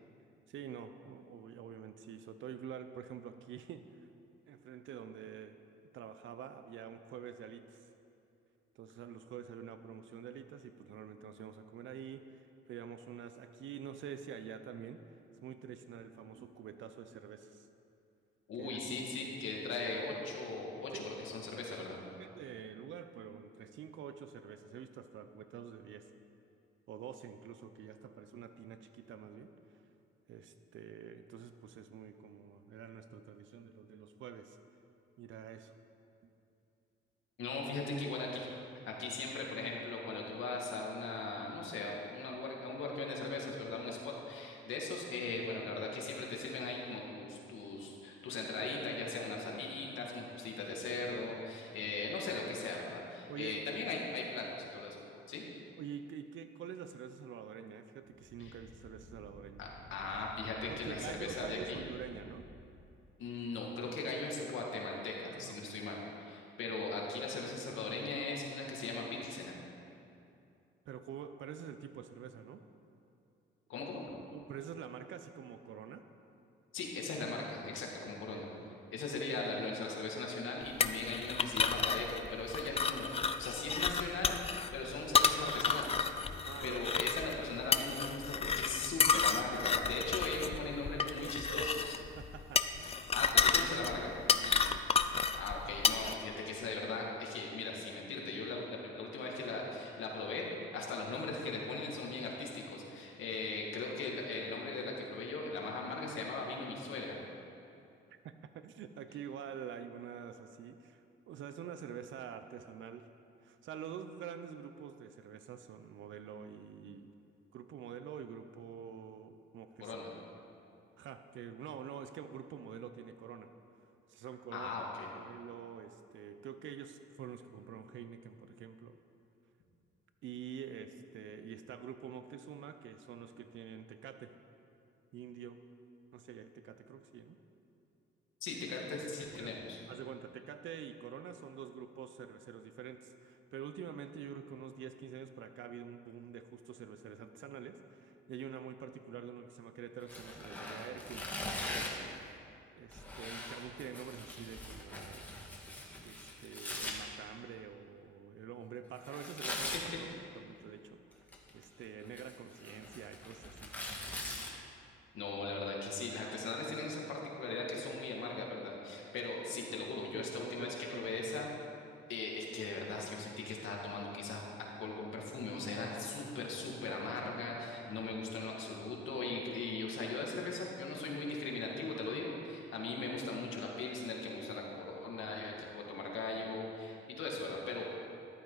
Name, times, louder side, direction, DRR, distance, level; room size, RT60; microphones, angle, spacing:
voice 1, 0.5-4.1 4.5-5.6 5.9-7.9 8.8-17.7 18.6-18.8 20.9-21.2 21.5-26.1 26.9-29.8 30.3-34.6 35.2-35.7 51.8-51.9 53.3-53.6 55.8-59.6 60.7-62.5 65.3-65.9 70.9-72.6 74.3-76.1 78.3-78.8 86.4-86.9 90.6-91.8 92.2-92.9 94.3-94.8 108.2-113.1 113.4-117.1 117.5-120.0 121.0-123.5 124.1-124.7 125.1-129.0 130.2-134.4 135.1-135.6 136.1-137.4 139.3-139.5 139.9-151.4 152.7-155.3 156.0-160.1 160.3-161.2 161.5-163.7 170.1-171.2 176.9-177.0, right 8 dB, 75° right, 10 dB, 0.7 m, -47 dB
voice 2, 18.5-22.0 37.4-38.5 38.9-55.0 55.3-55.4 58.4-58.5 59.6-61.9 63.2-69.6 73.7-74.1 76.7-78.5 78.9-86.1 86.4-91.9 93.1-94.1 95.4-100.5 100.7-107.2 119.8-120.1 124.5-125.1 138.4-139.8 165.1-171.5 172.1-187.8, left 3 dB, 80° left, -1 dB, 2.3 m, -39 dB
sound 1, 58.0-62.8, equal, 40° right, 2.7 m, -55 dB
sound 2, 80.8-96.1, left 5 dB, 30° left, 0.6 m, -32 dB
Tearing, 150.0-152.1 152.9-156.9 159.1-159.8 161.1-161.6 162.0-164.5, left 1 dB, 10° left, 1.9 m, -42 dB
14.0 x 11.5 x 4.1 m, 2.6 s
cardioid pair, 90°, 20 cm